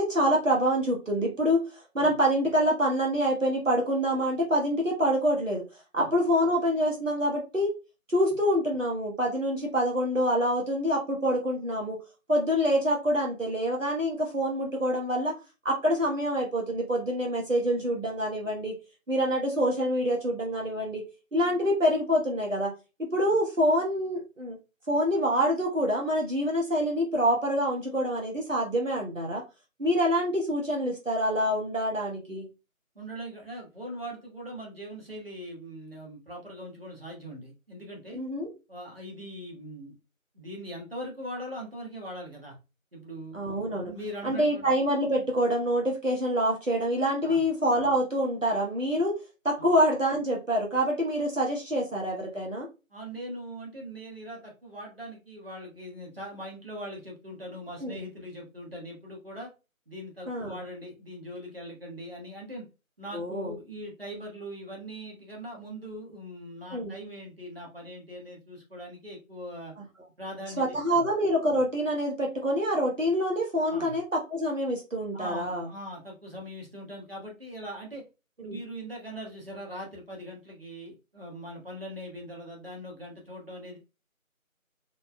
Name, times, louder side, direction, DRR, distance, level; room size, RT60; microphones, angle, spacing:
voice 1, 0.0-5.6 5.9-7.7 8.1-12.0 12.3-15.3 15.6-18.8 19.1-21.0 21.3-22.7 23.0-24.6 24.9-29.4 29.8-32.5 38.1-38.5 43.3-43.9 44.2-49.1 49.4-52.7 57.8-58.0 60.3-60.6 63.1-63.5 66.7-66.9 70.6-75.7 78.4-78.6, equal, 65° right, -1 dB, 1.4 m, -26 dB
voice 2, 32.9-38.2 38.7-39.9 40.3-42.6 42.9-43.4 43.7-44.7 47.2-47.4 49.6-49.7 52.9-59.5 59.9-62.6 63.0-69.7 70.2-71.1 73.7-74.0 75.1-78.0 78.4-83.8, equal, 45° right, -1 dB, 1.5 m, -41 dB
4.0 x 3.9 x 2.2 m, 0.29 s
figure-of-eight pair, 175°, 42 cm